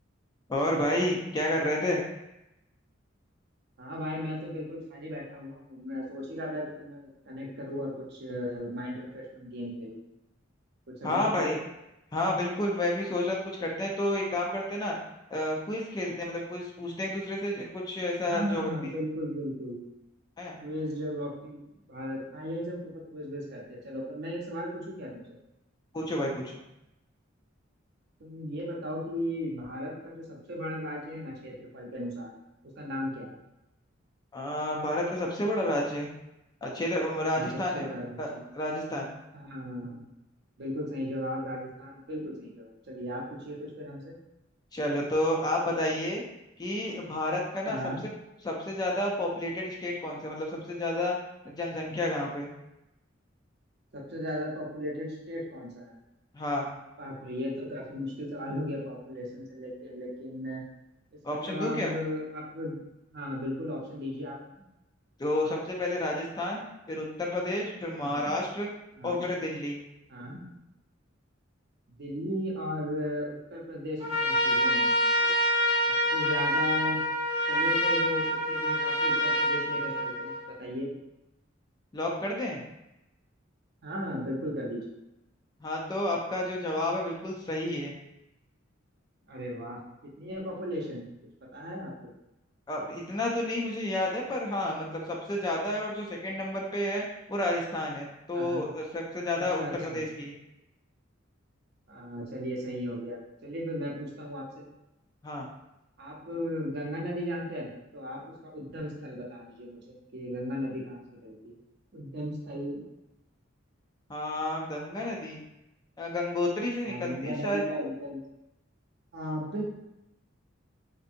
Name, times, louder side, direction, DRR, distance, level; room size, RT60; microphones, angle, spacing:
voice 1, 0.5-2.0 11.0-11.6 12.1-15.0 15.3-18.7 20.4-20.6 25.9-26.6 34.3-36.1 36.6-37.9 38.2-39.1 44.7-46.2 46.6-47.8 48.4-51.2 51.4-52.5 56.3-56.7 61.2-61.9 65.2-68.7 69.0-69.8 81.9-82.6 85.6-87.9 92.7-97.0 97.3-100.3 105.2-105.5 114.1-115.4 116.0-117.6, left 1 dB, 20° left, -1 dB, 0.4 m, -30 dB
voice 2, 3.8-10.0 10.9-11.5 18.2-19.9 20.6-25.2 28.2-32.3 32.6-33.3 37.3-38.4 39.3-40.0 40.6-44.1 47.6-48.0 53.9-56.0 57.0-60.7 61.3-62.8 63.1-64.5 68.0-68.3 69.0-69.3 70.1-70.5 72.0-75.3 76.1-77.0 77.5-80.3 80.6-80.9 83.8-84.9 89.3-91.1 91.4-92.1 98.3-98.7 99.3-100.0 101.9-104.7 106.0-111.6 111.9-112.8 116.8-118.2 119.1-119.6, equal, 55° right, -2 dB, 0.6 m, -36 dB
Trumpet, 74.0-80.5, equal, 35° right, 0.9 m, -26 dB
2.6 x 2.6 x 2.5 m, 0.88 s
head